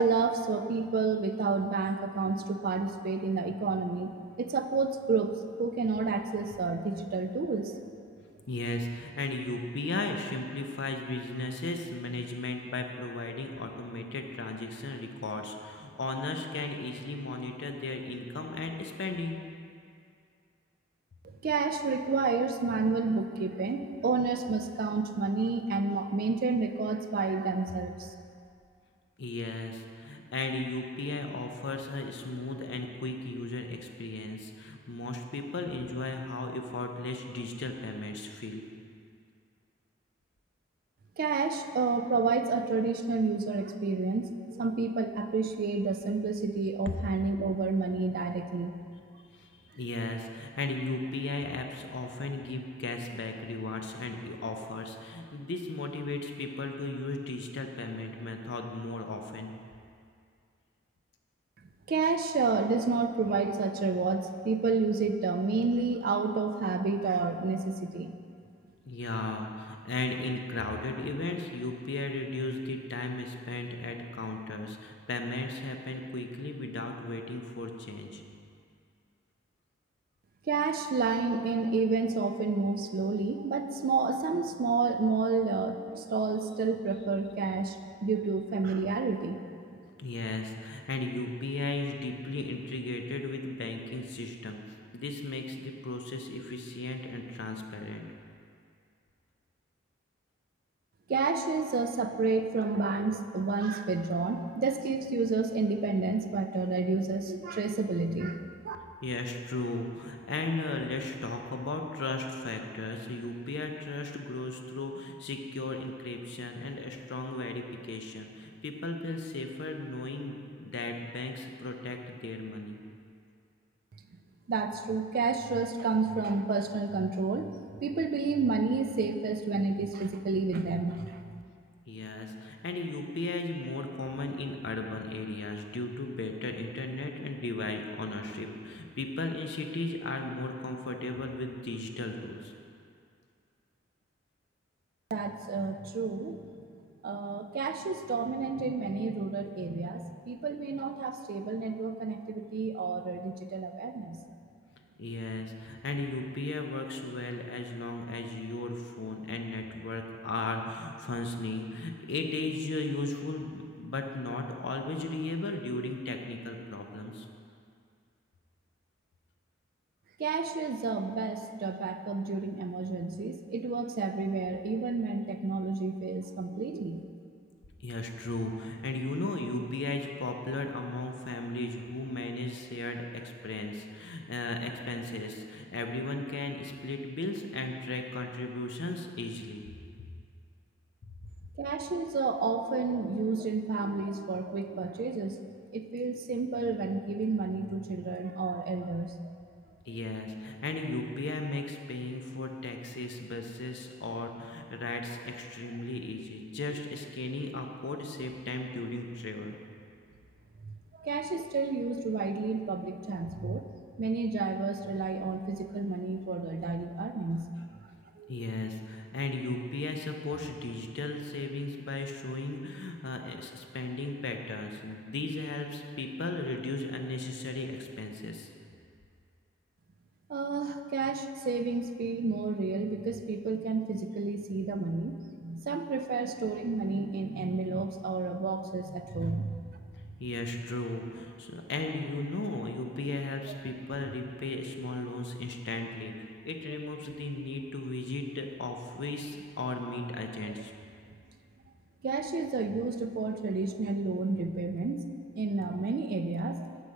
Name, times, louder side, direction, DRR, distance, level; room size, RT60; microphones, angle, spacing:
voice 1, 0.0-4.1 4.4-5.3 5.6-8.0 21.4-28.1 41.2-48.7 61.9-68.1 80.5-87.8 88.0-89.4 101.1-108.8 124.5-127.5 127.8-131.2 145.1-146.4 147.0-154.2 170.2-177.0 191.6-195.3 195.7-199.3 211.0-213.7 214.0-217.5 218.2-218.3 230.3-239.6 252.0-255.0 255.4-256.7, right 4 dB, 50° right, 8 dB, 0.4 m, -30 dB
voice 2, 8.5-19.4 29.2-38.6 49.4-49.5 49.8-59.5 68.9-78.2 90.0-98.0 109.0-122.8 131.9-142.5 155.0-167.3 177.8-189.6 191.0-191.3 199.9-209.6 218.3-228.5 240.2-246.1 246.4-250.7, left 2 dB, 65° left, 5 dB, 0.5 m, -36 dB
5.5 x 4.7 x 6.3 m, 2.3 s
head